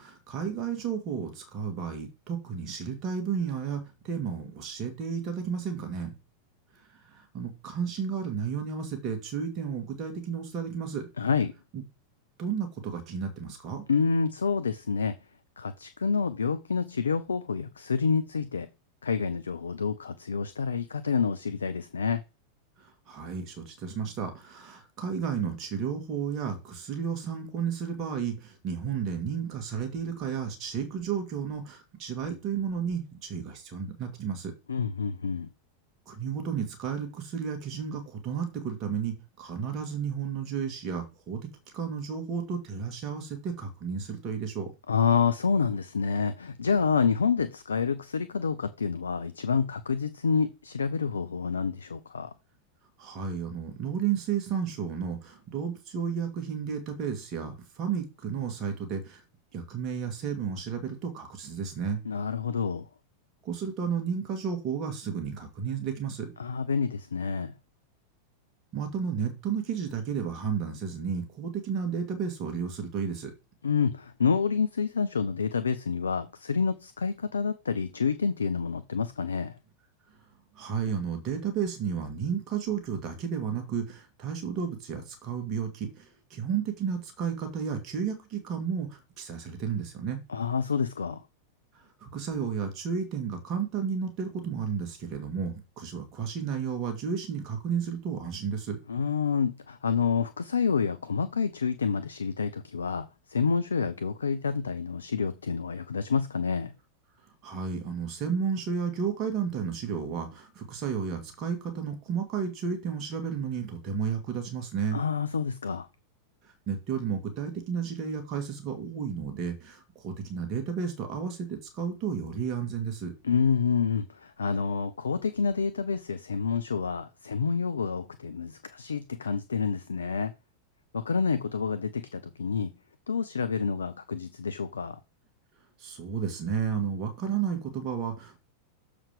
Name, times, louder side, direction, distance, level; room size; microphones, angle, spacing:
voice 1, 0.0-6.2 7.1-11.1 11.7-11.8 12.4-13.8 22.8-34.5 36.1-41.4 41.7-44.7 53.0-59.2 59.5-62.0 63.4-66.3 68.7-73.3 80.5-90.2 92.0-98.8 107.4-115.0 116.4-123.1 135.8-138.4, right 7 dB, 35° right, 2.3 m, -32 dB
voice 2, 11.2-11.5 13.9-15.1 15.6-18.7 19.0-22.2 34.7-35.5 44.9-52.3 62.1-62.9 66.4-67.5 73.6-79.6 90.3-91.2 98.9-106.7 114.9-115.9 123.2-130.3 130.9-132.7 133.1-135.0, left 5 dB, 70° left, 0.5 m, -28 dB
7.2 x 4.9 x 5.2 m
figure-of-eight pair, 90°, 0 cm